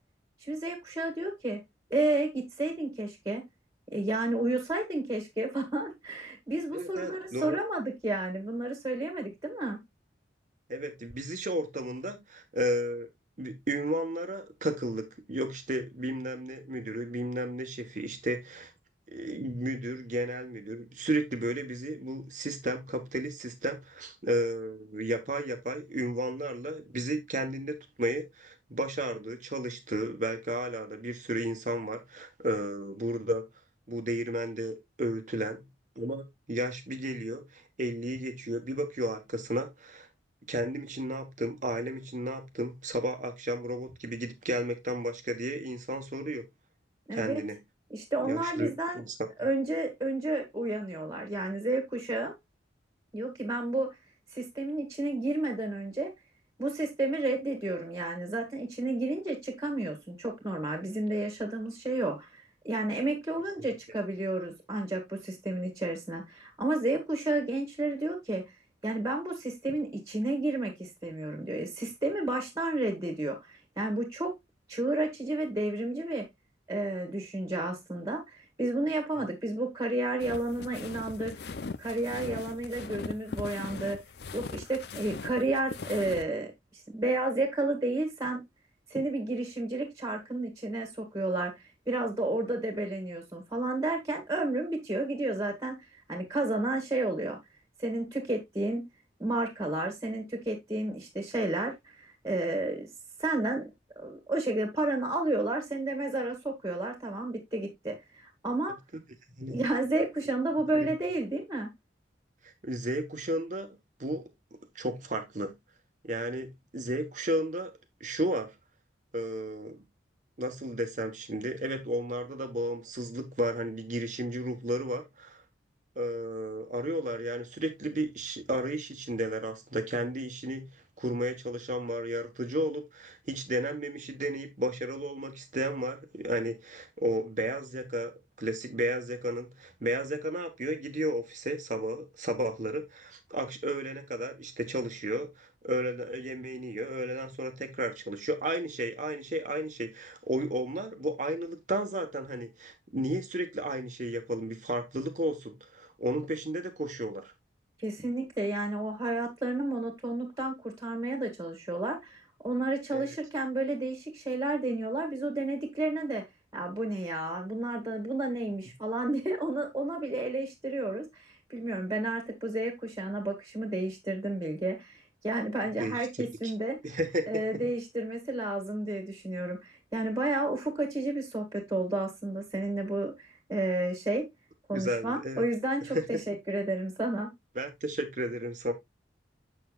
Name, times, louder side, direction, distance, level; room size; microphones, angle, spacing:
voice 1, 0.4-1.6 1.9-3.4 3.9-9.8 47.1-47.4 47.9-49.0 49.4-52.4 53.1-53.9 54.3-56.1 56.6-62.3 62.6-68.4 68.8-74.3 74.7-76.3 76.7-81.3 81.8-84.0 84.3-88.4 88.9-91.5 91.9-97.4 97.8-98.8 99.2-102.9 103.2-103.7 104.0-108.8 109.5-111.7 157.8-166.2 166.5-171.2 171.5-176.8 177.3-184.3 184.7-187.3, right 2 dB, 15° right, 1.8 m, -31 dB
voice 2, 6.7-7.6 10.7-13.1 13.4-18.7 19.1-33.5 33.9-35.7 36.0-40.1 40.4-46.5 47.1-47.6 48.2-49.1 108.7-109.0 109.3-109.6 110.7-110.9 112.4-114.3 114.7-115.5 116.0-117.7 118.0-118.6 119.1-119.8 120.4-125.4 126.0-157.3 162.9-163.1 175.8-176.0 176.4-176.5 176.8-177.6 184.7-185.4 185.8-186.1 187.5-188.7, right 1 dB, 40° right, 1.2 m, -33 dB
sound 1, 80.2-86.2, left 4 dB, 60° left, 0.5 m, -40 dB
7.4 x 6.9 x 2.4 m
head